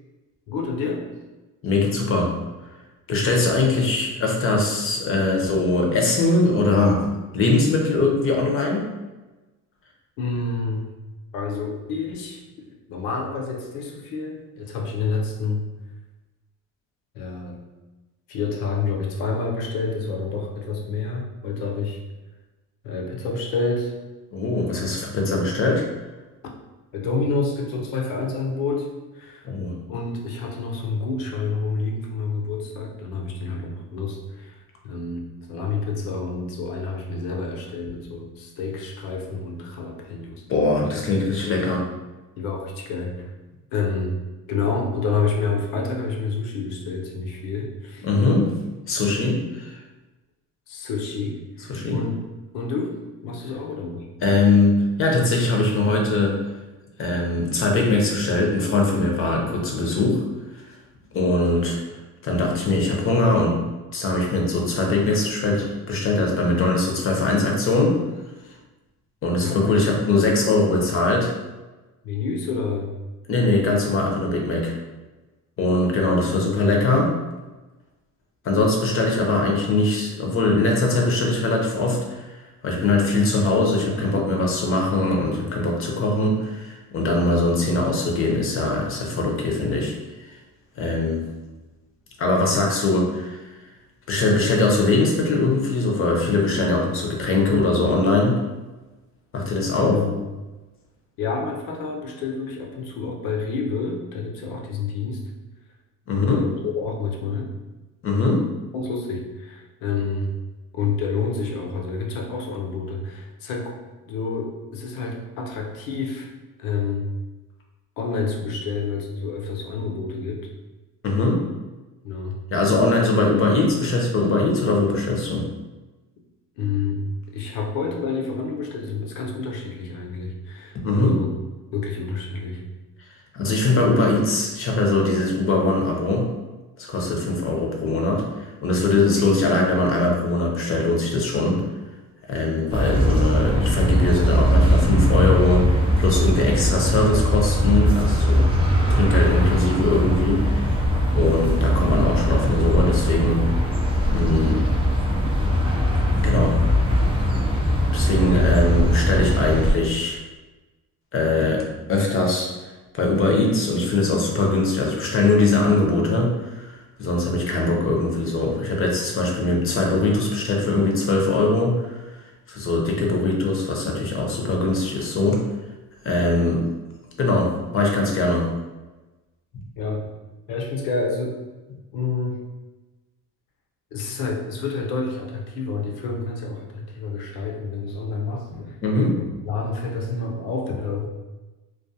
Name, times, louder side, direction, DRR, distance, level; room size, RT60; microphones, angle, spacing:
voice 1, 0.5-1.1 3.4-3.5 10.2-10.9 11.3-12.4 12.9-15.6 17.1-17.6 18.3-22.0 22.8-24.0 26.9-28.9 29.1-29.5 29.9-34.6 34.8-40.5 41.5-41.7 42.4-43.3 43.7-44.2 44.5-48.1 50.7-52.2 52.5-54.1 69.4-69.7 72.0-72.9 99.8-100.3 101.2-105.3 106.1-107.6 108.7-110.3 110.7-113.8 114.1-116.3 116.6-117.1 118.0-120.5 122.0-122.4 126.6-131.3 131.7-132.6 158.3-158.6 179.8-180.0 180.5-181.4 181.9-182.4 183.9-188.8 189.2-191.1, left 4 dB, 80° left, 2 dB, 0.6 m, -28 dB
voice 2, 1.6-2.3 3.1-7.1 7.3-8.9 24.3-25.8 29.4-29.7 40.5-41.8 48.0-48.6 48.9-49.8 51.7-52.0 54.2-56.4 57.0-60.2 60.6-60.7 61.1-61.8 62.2-63.6 63.9-68.0 69.2-71.3 73.3-74.8 75.6-77.1 78.4-82.3 82.6-89.9 90.8-91.2 92.2-93.5 94.1-98.4 99.3-100.0 106.1-106.5 108.0-108.5 121.0-121.5 122.5-125.5 130.7-131.2 133.3-136.3 136.8-141.6 142.3-148.5 148.9-150.9 151.1-153.4 154.1-154.6 156.2-156.6 157.9-160.2 161.1-161.6 161.9-162.5 162.9-172.0 172.5-175.4 176.0-176.7 177.2-178.5 188.8-189.2, left 2 dB, 40° left, 0 dB, 0.6 m, -21 dB
sound 1, 142.7-159.7, equal, 15° right, 0.3 m, -20 dB
2.3 x 2.3 x 2.7 m, 1.1 s
cardioid pair, 110°, 34 cm